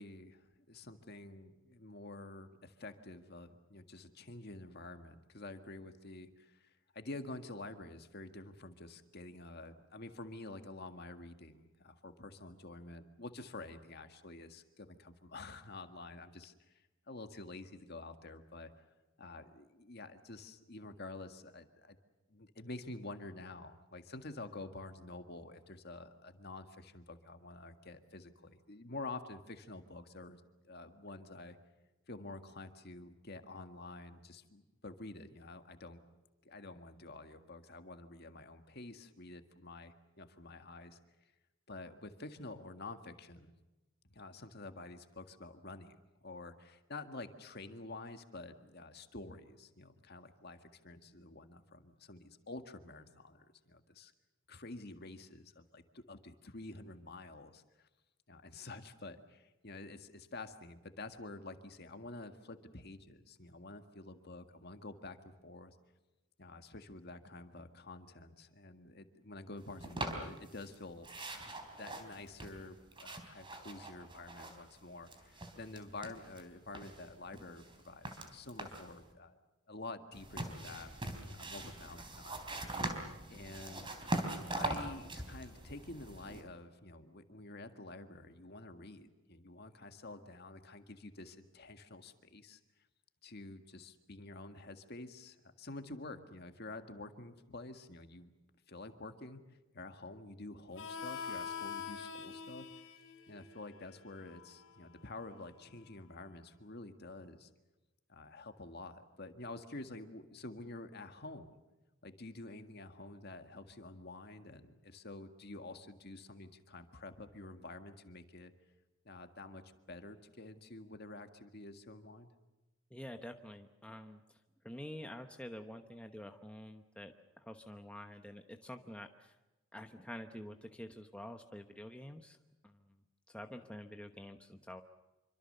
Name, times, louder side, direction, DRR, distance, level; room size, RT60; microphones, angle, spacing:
voice 1, 0.0-18.7 19.2-22.0 22.3-31.6 32.1-36.0 36.4-41.0 41.7-43.5 44.1-54.1 54.5-57.9 58.3-65.8 66.4-79.4 79.7-81.0 81.3-82.6 83.3-84.0 84.5-92.6 93.2-98.3 98.7-99.4 99.7-102.7 103.3-107.5 108.1-111.6 112.0-118.5 119.1-119.6 119.9-122.3, left 2 dB, 50° left, 7 dB, 1.8 m, -49 dB
sound 1, 69.8-70.8 71.0-74.8 75.0-76.4 76.7-78.9 80.1-86.4, right 2 dB, 25° right, 3.6 m, -42 dB
Harmonica, 100.7-106.0, left 6 dB, 80° left, 3.5 m, -46 dB
voice 2, 122.9-124.4 124.6-129.4 129.7-132.4 132.6-132.8 133.3-134.8, left 1 dB, 5° left, 5 dB, 1.0 m, -48 dB
26.5 x 25.0 x 6.8 m, 1.1 s
head